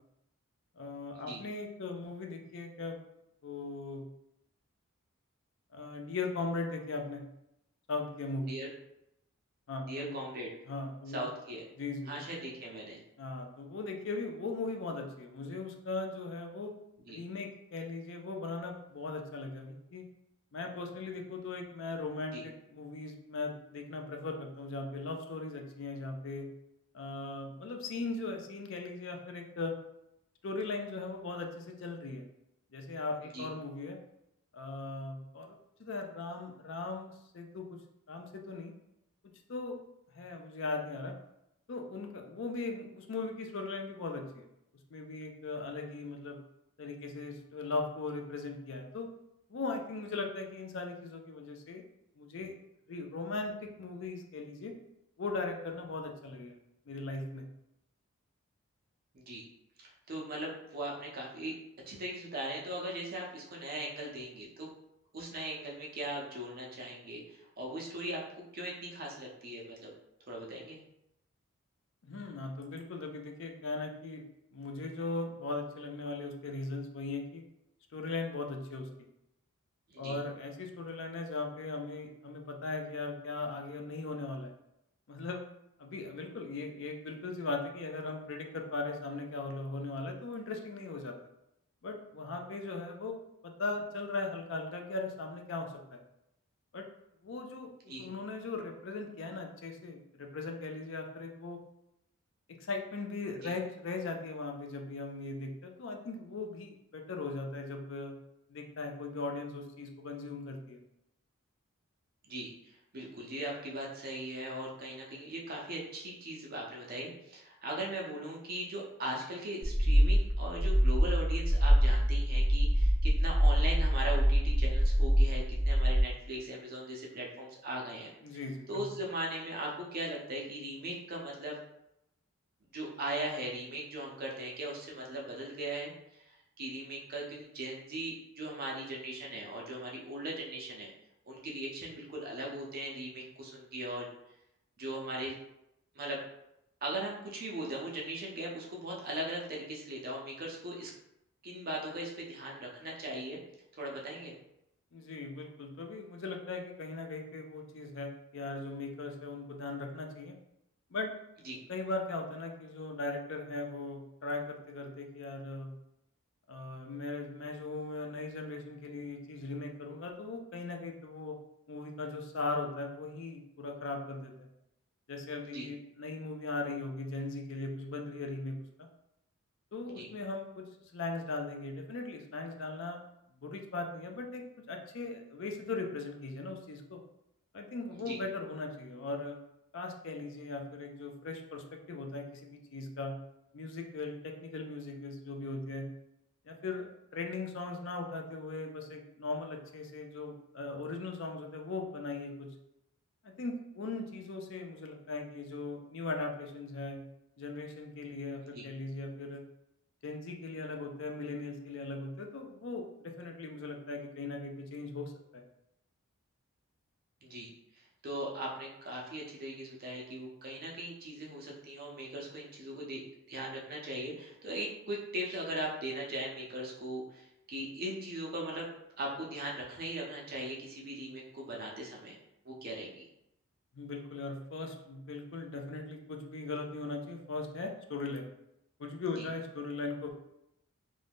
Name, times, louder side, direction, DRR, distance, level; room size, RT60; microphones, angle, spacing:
voice 1, 0.8-3.0 3.4-4.0 5.7-7.2 7.9-8.5 9.7-10.2 10.7-11.3 11.7-12.5 13.2-16.7 17.1-20.0 20.5-26.5 26.9-29.8 30.4-32.2 32.7-34.0 34.5-37.7 38.1-38.7 39.5-39.8 40.1-41.2 41.7-44.5 44.9-46.4 46.8-49.1 49.5-51.8 52.2-52.5 52.9-54.7 55.2-56.6 56.9-57.4 72.0-74.2 74.5-77.4 77.9-78.9 80.0-84.5 85.1-85.4 85.8-91.2 91.8-96.0 96.7-96.9 97.2-101.6 102.5-108.1 108.5-110.8 128.2-128.8 154.9-160.4 160.9-161.1 161.7-165.8 166.5-171.4 171.7-174.3 175.1-178.9 179.7-183.0 183.4-187.0 187.5-189.4 189.7-193.1 193.5-195.9 196.4-196.9 197.1-202.5 203.2-207.0 207.4-209.4 210.0-215.4 233.7-238.3 238.8-240.2, left 3 dB, 60° left, 4 dB, 0.4 m, -39 dB
voice 2, 9.9-10.5 11.1-11.6 12.1-13.0 17.1-17.2 22.3-22.4 33.3-33.5 59.1-59.5 59.8-61.5 61.9-64.7 65.1-69.9 70.3-70.8 79.9-80.2 97.9-98.0 103.4-103.5 112.2-128.4 128.7-131.6 132.7-140.9 141.3-144.1 144.8-145.3 145.9-146.2 146.8-150.9 151.4-153.4 153.8-154.3 161.4-161.6 175.5-175.7 180.0-180.1 188.1-188.2 208.5-208.6 217.2-223.0 223.3-228.7 229.0-232.1 232.4-233.1 239.2-239.3, right 1 dB, 45° right, -2 dB, 0.5 m, -39 dB
sound 1, 119.6-126.0, equal, 75° left, 1.2 m, -25 dB
2.6 x 2.3 x 3.4 m, 0.82 s
head